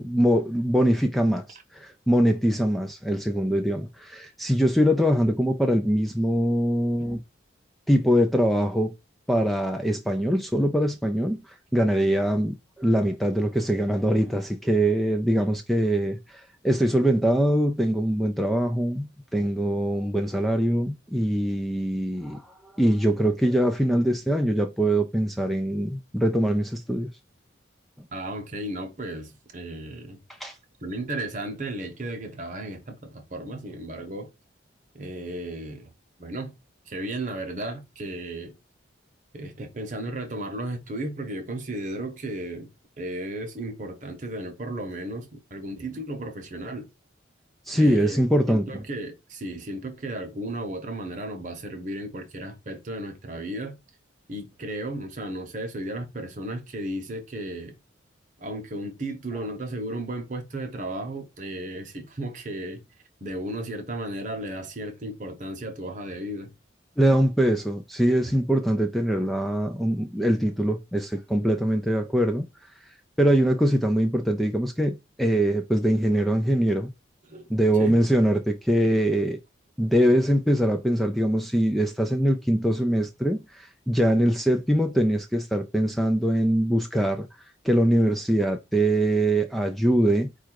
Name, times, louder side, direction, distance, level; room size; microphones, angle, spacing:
voice 1, 0.0-7.2 7.9-8.9 9.3-27.1 30.3-30.6 47.7-48.6 67.0-72.5 73.2-76.9 77.5-79.4 79.8-87.3 87.6-90.3, equal, ahead, 0.3 m, -23 dB
voice 2, 28.1-30.2 30.8-34.3 34.9-35.9 36.2-36.5 36.9-38.5 39.3-42.7 43.0-46.9 47.7-53.8 54.3-57.8 58.4-62.8 63.2-66.5 68.2-68.3 77.3-78.0, right 1 dB, 40° right, 0.9 m, -34 dB
4.6 x 2.4 x 4.5 m
head